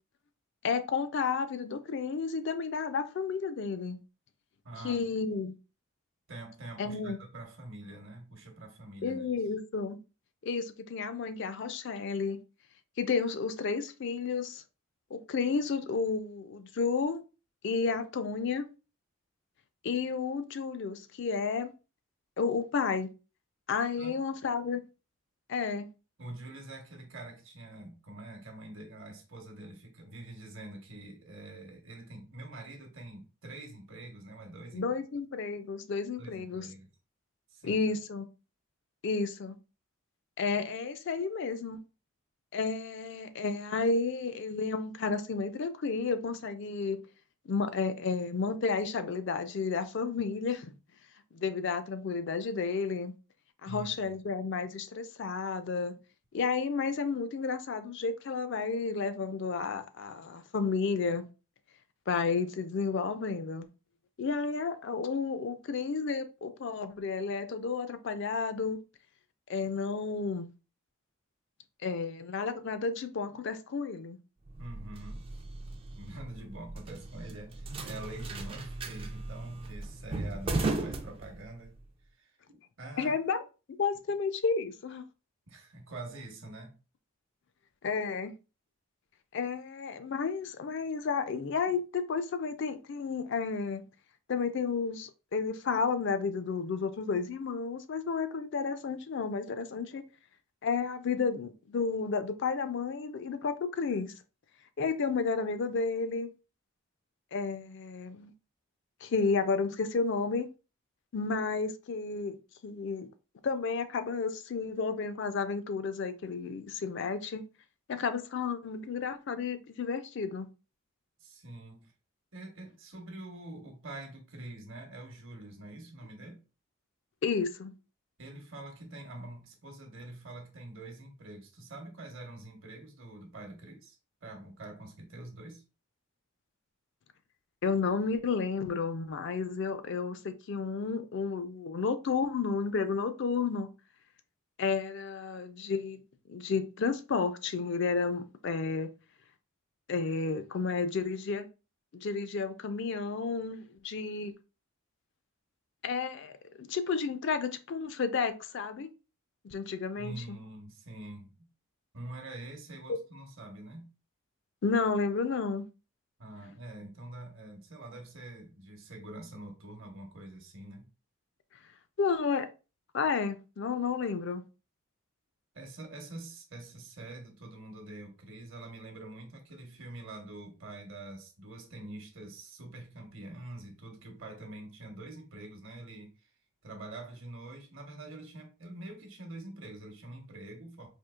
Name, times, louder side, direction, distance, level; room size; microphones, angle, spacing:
voice 1, 0.6-4.0 4.8-5.5 6.8-7.2 9.0-10.0 10.4-12.4 13.0-14.6 15.1-17.2 17.6-18.7 19.8-21.7 22.4-23.1 23.7-24.8 25.5-25.9 34.7-36.7 37.6-38.3 39.0-39.5 40.4-41.8 42.5-47.0 47.5-50.7 51.3-53.1 53.6-56.0 56.3-61.3 62.1-63.7 64.2-68.8 69.5-70.5 71.8-74.2 83.0-83.4 83.7-85.1 87.8-88.3 89.3-93.8 94.3-100.1 100.6-104.1 104.8-106.3 107.3-108.3 109.0-110.5 111.1-112.4 112.6-113.1 113.4-117.4 117.9-120.5 127.2-127.7 137.6-143.7 144.6-146.0 146.3-148.9 149.9-151.5 151.9-154.3 155.8-156.3 156.6-158.9 159.4-160.4 164.6-165.7 172.0-172.5 172.9-174.4, left 5 dB, 55° left, 0.4 m, -32 dB
voice 2, 4.6-5.0 6.3-9.4 24.0-24.2 26.2-34.8 36.2-36.9 37.5-37.8 53.6-53.9 74.6-75.3 76.0-81.8 82.2-83.1 85.5-86.8 121.2-121.9 122.3-126.4 128.2-135.6 160.0-161.4 161.9-163.9 166.2-170.9 175.5-186.3 186.6-190.9, right 2 dB, 60° right, 1.0 m, -45 dB
sound 1, 74.5-81.8, right 2 dB, 25° right, 0.3 m, -37 dB
4.4 x 2.7 x 2.3 m
head